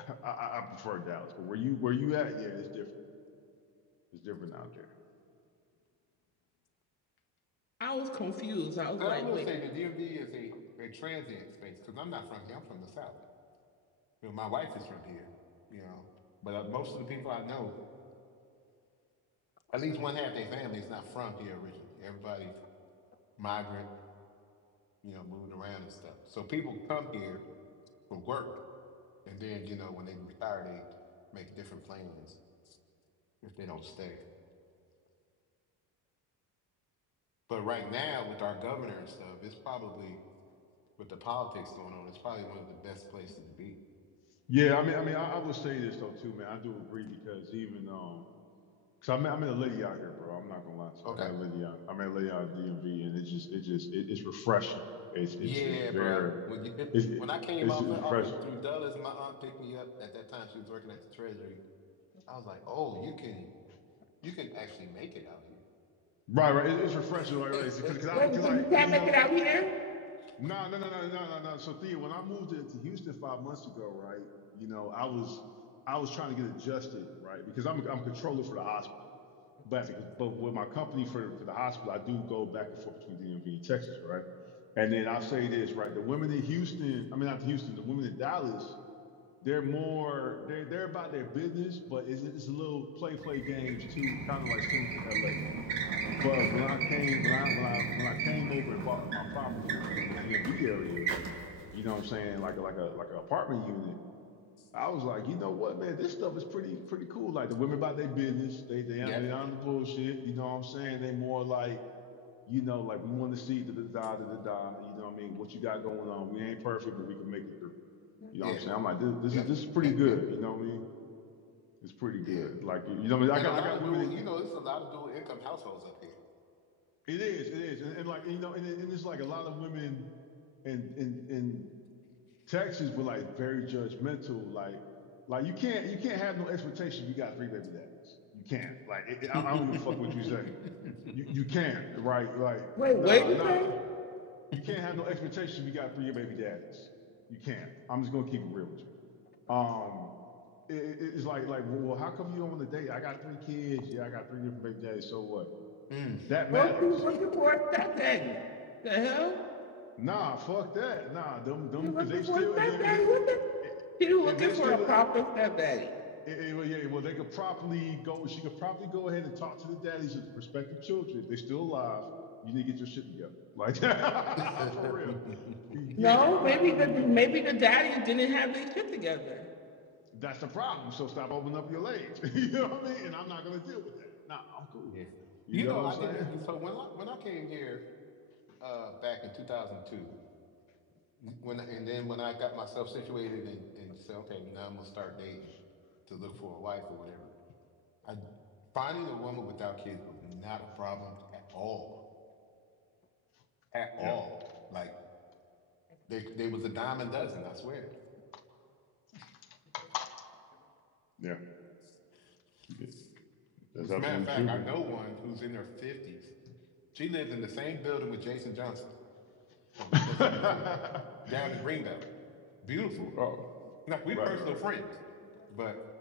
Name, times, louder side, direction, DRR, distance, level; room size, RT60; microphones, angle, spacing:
voice 1, 0.0-2.9 4.2-4.9 44.5-48.2 49.0-54.8 55.1-56.3 56.9-57.2 57.6-58.3 64.2-64.3 66.3-69.2 70.4-74.3 74.5-75.4 75.9-78.9 79.6-84.2 84.8-88.7 89.4-95.4 96.1-101.1 101.7-104.0 104.7-111.8 112.5-117.7 118.3-120.8 121.8-124.1 127.1-130.0 130.6-131.7 132.5-134.8 135.3-140.5 141.1-143.7 144.5-146.9 147.3-148.8 149.5-150.1 150.7-155.5 156.2-156.8 160.0-163.0 164.2-165.0 166.3-172.0 172.4-175.1 175.7-177.2 180.1-185.0 185.5-186.3 204.0-204.1 209.7-210.1 211.2-211.4 212.7-212.9 213.7-214.6 219.7-220.9 221.3-221.6 223.0-223.4 224.1-224.6, left 9 dB, 85° left, 5 dB, 1.3 m, -35 dB
voice 2, 7.8-9.4 68.1-69.7 118.2-118.3 142.8-143.7 156.5-158.4 158.8-159.4 161.8-163.4 164.0-165.9 176.0-179.5, left 3 dB, 25° left, 4 dB, 1.8 m, -27 dB
voice 3, 9.0-13.1 14.2-15.3 15.7-16.0 16.4-17.7 19.7-22.5 23.4-23.9 25.0-27.4 28.1-28.5 29.3-30.8 31.3-32.4 33.4-34.2 37.5-40.2 41.0-43.8 51.0-51.3 55.4-56.9 57.2-61.6 62.3-63.5 64.2-65.6 67.2-67.3 67.5-68.2 68.7-68.8 70.2-70.3 109.0-109.2 118.4-118.6 119.3-119.5 119.8-120.1 122.2-122.5 123.3-126.2 139.3-140.5 140.8-141.3 144.7-144.8 155.9-156.3 157.1-157.2 174.4-175.5 175.9-176.0 184.8-185.1 185.5-187.8 188.6-190.1 191.2-195.5 196.1-197.3 198.0-198.3 198.7-201.9 203.7-204.4 204.7-204.9 206.1-207.9 209.1-209.4 212.6-213.1 213.8-216.3 216.9-218.9 219.8-220.6 221.3-222.0 222.6-223.1 223.9-224.9 225.5-225.8, left 7 dB, 65° left, 7 dB, 1.7 m, -39 dB
sound 1, 93.2-102.5, right 5 dB, 80° right, 3.2 m, -35 dB
27.0 x 19.0 x 7.2 m, 2.5 s
cardioid pair, 95°, 42 cm